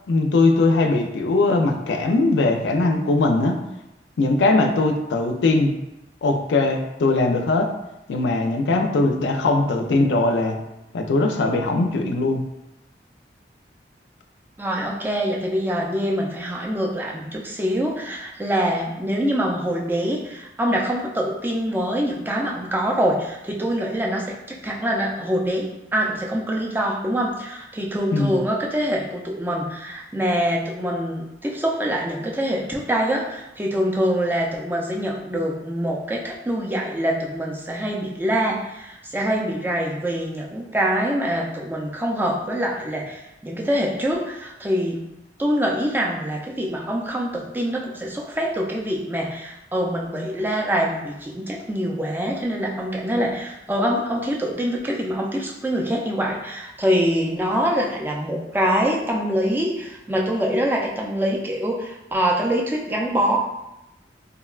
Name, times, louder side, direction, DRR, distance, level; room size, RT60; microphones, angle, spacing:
voice 1, 0.1-3.6 4.2-5.7 6.2-7.7 8.1-10.6 10.9-12.5 28.1-28.4, left 2 dB, 85° left, 4 dB, 0.4 m, -20 dB
voice 2, 14.6-45.0 45.4-63.4, equal, 10° right, -1 dB, 0.3 m, -24 dB
3.5 x 2.1 x 2.3 m, 0.91 s
head